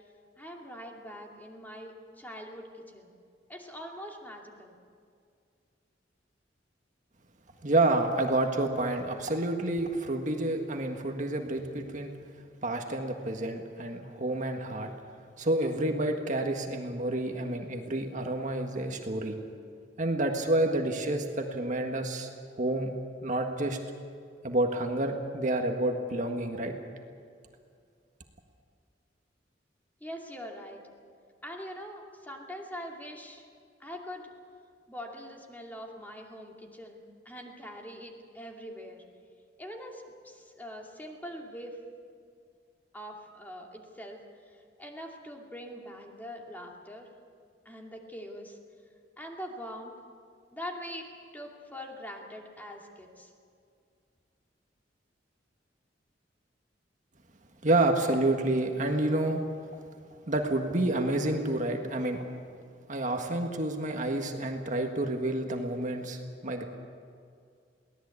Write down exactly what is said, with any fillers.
I am right back in my childhood kitchen. It's almost magical. Yeah, I got your point. Absolutely, food is a, I mean, food is a bridge between past and the present, and home and heart. So every bite carries a memory. I mean, every aroma is a story, and that's why the dishes that remind us home, not just about hunger, they are about belonging, right? Yes, you're right. And you know, sometimes I wish I could bottle the smell of my home kitchen and carry it everywhere. Even a s- s- uh, simple whiff of uh, itself enough to bring back the laughter and the chaos and the warmth that we took for granted as kids. Yeah, absolutely. And you know, that would be amazing too, right? I mean, I often choose my eyes and try to reveal the moments my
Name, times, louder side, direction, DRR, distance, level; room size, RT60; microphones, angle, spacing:
voice 1, 0.4-3.1 3.5-4.7 30.0-30.8 31.4-33.5 33.8-34.3 34.9-39.0 39.6-41.8 42.9-44.2 44.5-47.1 47.6-48.6 49.2-49.9 50.5-51.1 51.3-53.3, equal, 10° left, 1 dB, 2.5 m, -43 dB
voice 2, 7.6-12.2 12.6-14.9 15.4-19.4 20.0-22.3 22.5-22.9 23.2-23.8 24.4-26.8 57.6-59.4 60.3-62.2 62.9-66.7, right 2 dB, 45° right, 4 dB, 1.7 m, -29 dB
23.0 x 17.5 x 8.4 m, 2.3 s
head